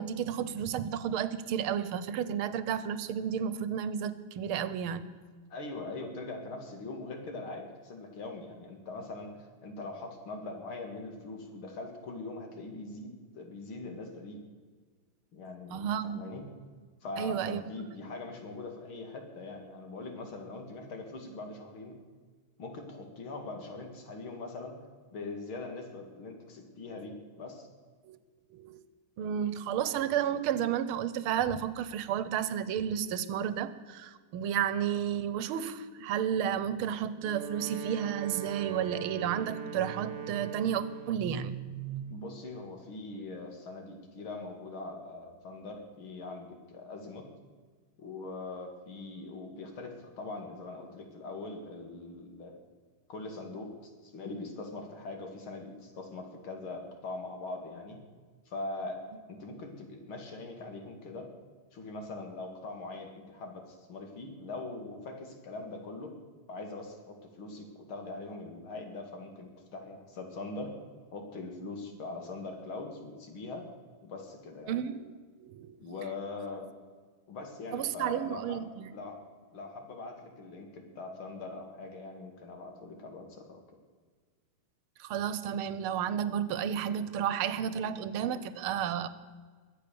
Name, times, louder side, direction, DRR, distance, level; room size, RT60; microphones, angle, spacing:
voice 1, 0.0-5.1 15.7-16.2 17.2-17.6 28.1-28.2 28.5-28.8 29.2-42.1 74.7-75.0 75.4-75.8 77.7-78.9 85.0-89.1, right 9 dB, 85° right, 14 dB, 1.7 m, -32 dB
voice 2, 5.5-14.4 15.3-16.5 17.0-21.9 22.6-24.7 25.1-27.7 42.1-47.3 48.0-52.5 53.1-58.0 58.5-61.3 61.7-66.1 66.5-70.7 71.1-73.7 74.0-74.8 75.8-76.7 77.3-78.6 78.9-79.2 79.5-83.6, left 3 dB, 75° left, 4 dB, 3.0 m, -42 dB
Wind instrument woodwind instrument, 37.1-41.3, right 8 dB, 60° right, 0.8 m, -41 dB
22.0 x 8.2 x 6.9 m, 1.5 s
omnidirectional pair, 2.3 m